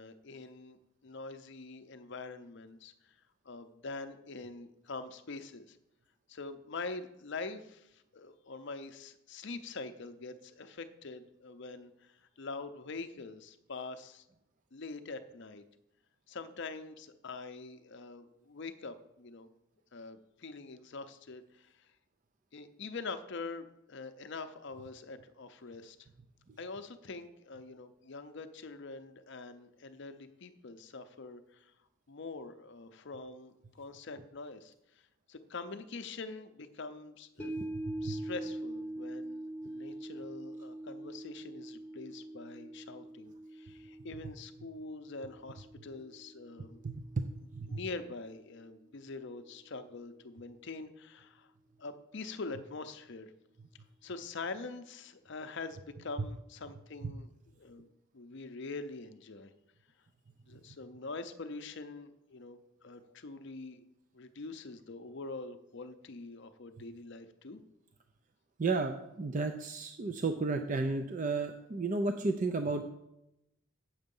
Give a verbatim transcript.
in noisy environments uh, than in calm spaces. So my life uh, or my s- sleep cycle gets affected uh, when loud vehicles pass late at night. Sometimes I uh, wake up, you know, uh, feeling exhausted e- even after uh, enough hours at, of rest. I also think, uh, you know, younger children and elderly people suffer more uh, from constant noise. So communication becomes uh, stressful when natural uh, conversation is replaced by shouting. Even schools and hospitals um, nearby uh, busy roads struggle to maintain a peaceful atmosphere. So silence uh, has become something uh, we really enjoy. S- So noise pollution, you know, uh, truly reduces the overall quality of our daily life too. Yeah, that's so correct. And uh, you know what you think about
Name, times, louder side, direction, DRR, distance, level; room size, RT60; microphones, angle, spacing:
voice 1, 0.0-3.2 3.4-5.8 6.3-14.2 14.7-15.6 16.3-19.5 19.9-21.9 22.5-26.0 26.6-31.7 32.1-37.5 38.0-46.8 47.7-51.5 51.8-53.3 54.0-57.3 57.6-59.5 60.5-63.8 64.1-67.6, left 3 dB, 55° left, 10 dB, 0.6 m, -44 dB
sound 1, 37.4-47.8 48.1-48.2, right 1 dB, 5° left, 0.8 m, -43 dB
voice 2, 46.9-47.2 47.6-47.8 68.6-72.9, right 3 dB, 35° right, 6 dB, 0.4 m, -32 dB
7.7 x 7.3 x 5.4 m, 0.88 s
head